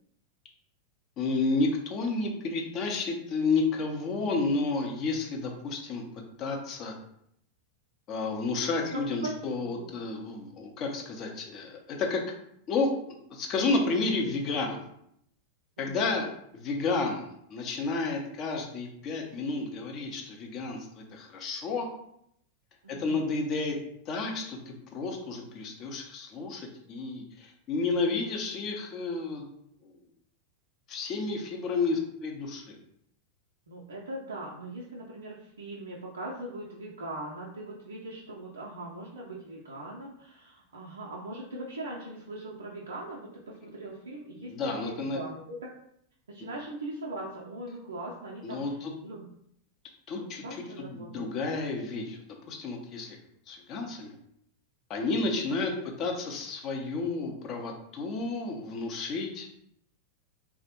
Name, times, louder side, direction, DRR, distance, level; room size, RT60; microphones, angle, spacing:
voice 1, 1.2-6.9 8.1-12.2 12.7-12.9 13.3-14.8 15.8-16.3 16.5-21.9 22.9-23.8 24.1-29.4 29.8-29.9 30.9-32.8 44.4-45.2 48.4-48.9 50.1-53.2 53.5-54.1 54.9-59.5, left 3 dB, 35° left, 1 dB, 0.6 m, -31 dB
voice 2, 8.9-9.3 9.8-9.9 15.8-16.2 22.8-23.2 31.8-31.9 33.7-45.7 46.3-49.3 50.1-51.4 55.5-55.6, right 1 dB, 70° right, -4 dB, 0.4 m, -40 dB
3.2 x 2.1 x 2.8 m, 0.72 s
figure-of-eight pair, 90°, 0 cm